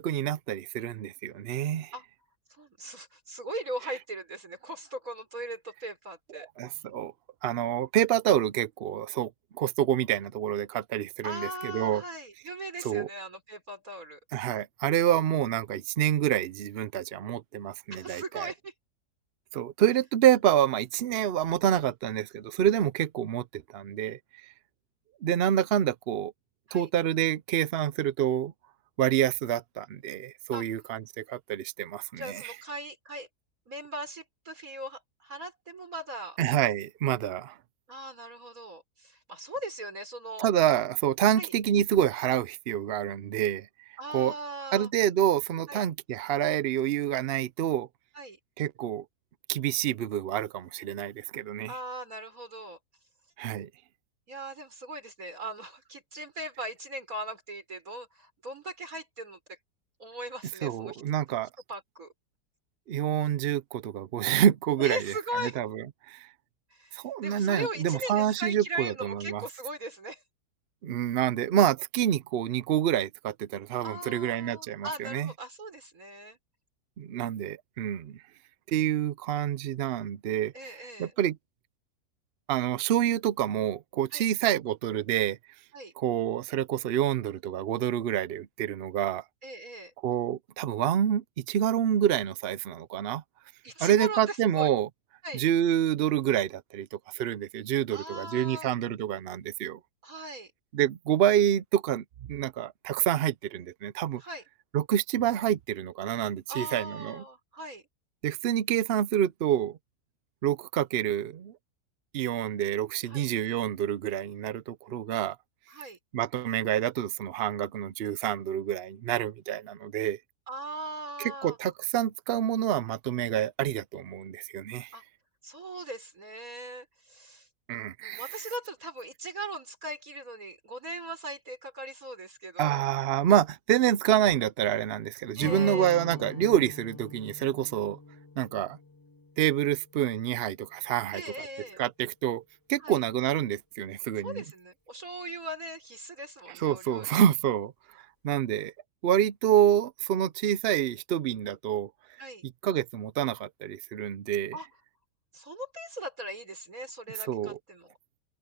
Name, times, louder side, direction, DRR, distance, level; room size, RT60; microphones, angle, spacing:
voice 1, 0.0-1.9 6.6-7.1 7.4-9.3 9.6-12.0 12.8-13.1 14.3-18.5 19.5-24.2 25.2-26.3 26.7-28.5 29.0-32.5 36.4-37.6 40.4-43.7 44.1-44.3 44.7-47.9 48.6-49.0 49.5-51.8 53.4-53.7 60.6-61.5 62.9-65.1 65.6-65.7 66.1-66.3 66.9-69.4 70.8-75.3 77.0-78.2 78.7-81.4 82.5-85.4 86.0-89.2 90.0-93.2 93.8-94.9 95.3-99.8 100.7-104.2 104.7-107.2 108.2-109.8 110.4-111.5 112.1-115.4 116.1-120.2 121.2-124.9 127.7-128.3 132.6-138.0 138.4-138.8 139.4-141.3 141.8-142.4 142.7-144.4 146.5-147.7 148.2-148.7 149.0-151.9 152.4-154.6 157.2-157.6, right 11 dB, 75° right, 0.5 m, -27 dB
voice 2, 2.5-6.5 11.2-14.2 17.9-18.7 26.7-26.9 30.5-30.6 32.2-33.3 33.7-36.4 37.9-40.5 41.3-41.5 44.0-44.9 45.7-45.9 48.1-48.4 51.7-52.8 54.3-59.6 60.0-61.0 61.7-62.1 64.8-65.6 66.7-70.2 73.8-76.4 80.5-81.1 84.1-84.3 85.7-85.9 89.4-89.9 93.6-94.7 95.2-95.4 97.9-98.7 100.0-100.5 104.2-104.4 106.5-107.8 113.0-113.3 115.7-116.0 120.5-121.6 124.9-125.0 125.4-127.5 128.0-132.8 135.4-136.0 141.1-141.8 142.8-143.0 144.2-147.1 152.2-152.4 154.5-154.7 155.3-157.9, right 2 dB, 55° right, 5.8 m, -39 dB
Strum, 135.4-140.8, left 3 dB, 15° left, 1.3 m, -45 dB
open air
omnidirectional pair, 1.7 m